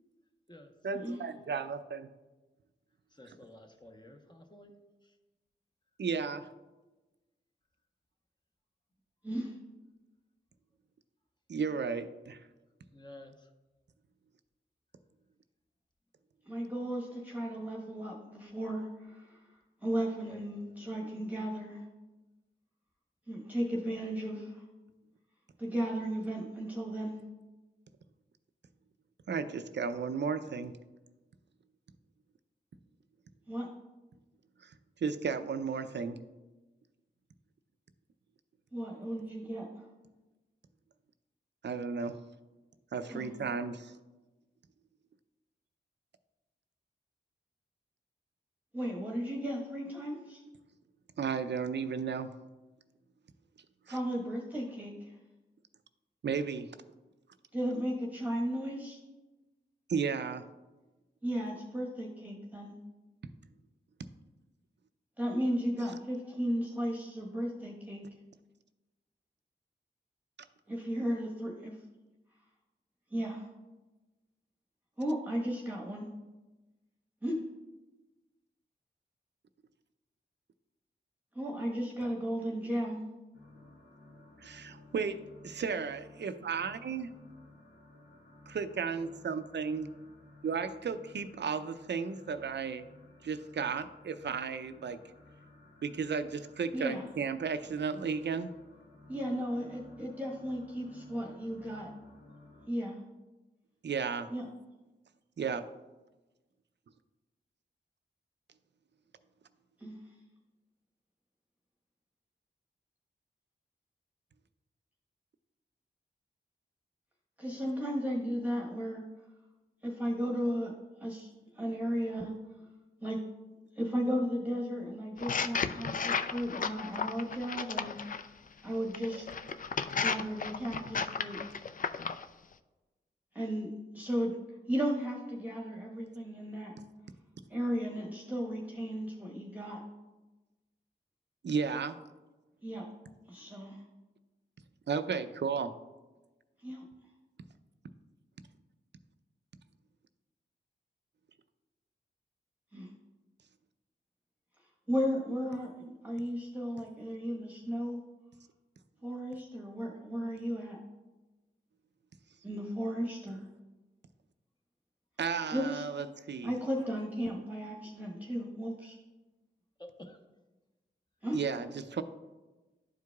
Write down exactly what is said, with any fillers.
Yeah. Since then, Jonathan. Since the last four years, possibly? Yeah. You're right. Yes. My goal is to try to level up before eleven, and so I can gather, take advantage of the gathering event until then. I just got one more thing. What? Just got one more thing. What? What did you get? I don't know. Uh, three times. Wait, what did you get three times? I don't even know. Probably birthday cake. Maybe. Did it make a chime noise? Yeah. Yeah, it's birthday cake then. That means you got fifteen slices of birthday cake. If you heard a three, if, yeah. Oh, I just got one. Hmm? Oh, I just got a golden gem. Wait, Sarah, if I click on something, do I still keep all the things that I just got if I, like, because I just clicked yeah. on camp accidentally again? Yeah, no, it, it definitely keeps what you got. Yeah. Yeah. Yeah. Yeah. Because sometimes I do that where if I go to a, a, an area, like if I go to the desert and I just want cactus fruit and not arrow gel, then I would just gather the cactus fruit. And so you don't have to gather everything in that area, and it still retains what you got. Yeah. Yeah, so. Okay, cool. Yeah. Where where are, are you still, like, are you in the snow forest, or where where are you at? In the forest, or? Uh, Oops. Let's see. I clicked on camp by accident too. Whoops. Huh? Yeah, just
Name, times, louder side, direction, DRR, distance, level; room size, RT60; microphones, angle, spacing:
voice 1, 0.8-2.1 6.0-6.5 11.5-12.4 29.3-30.7 35.0-36.2 41.6-42.2 42.9-43.9 51.2-52.3 53.9-54.0 56.2-56.7 59.9-60.5 84.4-87.1 88.5-89.9 90.4-92.9 93.2-95.0 95.8-98.5 103.8-104.3 105.4-105.7 141.4-142.0 144.9-145.7 165.2-166.5 171.3-172.0, right 5 dB, 65° right, 11 dB, 0.5 m, -34 dB
voice 2, 3.1-4.7 5.0-5.1 12.9-13.5 20.3-20.5 159.5-159.6 159.9-160.0 169.8-170.2 171.5-172.0, left 1 dB, 20° left, 3 dB, 1.0 m, -52 dB
voice 3, 9.2-9.5 16.5-19.4 19.8-21.8 23.3-24.6 25.6-27.2 33.5-33.7 38.7-39.9 43.1-43.3 48.7-50.4 53.9-55.1 57.5-59.0 61.2-62.8 65.2-68.0 70.7-71.8 73.1-73.5 75.0-76.1 77.2-77.4 81.3-83.1 96.7-97.1 99.1-101.9 102.7-103.0 104.3-104.5 109.8-110.0 117.4-119.1 119.8-120.7 121.0-122.3 123.0-123.2 123.8-127.9 128.6-129.2 130.0-131.4 133.3-134.4 134.7-136.7 137.5-139.8 142.6-142.9 143.3-143.8 146.6-146.8 152.7-152.9 154.9-158.0 159.0-160.8 162.4-163.5 165.5-165.9 166.4-169.0 171.2-171.4, equal, 10° right, -2 dB, 1.2 m, -35 dB
sound 1, 83.3-102.7, left 2 dB, 70° left, 1.3 m, -57 dB
sound 2, 125.2-128.3 128.9-132.2, left 5 dB, 45° left, 0.4 m, -34 dB
11.5 x 4.8 x 2.3 m, 1.1 s
cardioid pair, 45°, 20 cm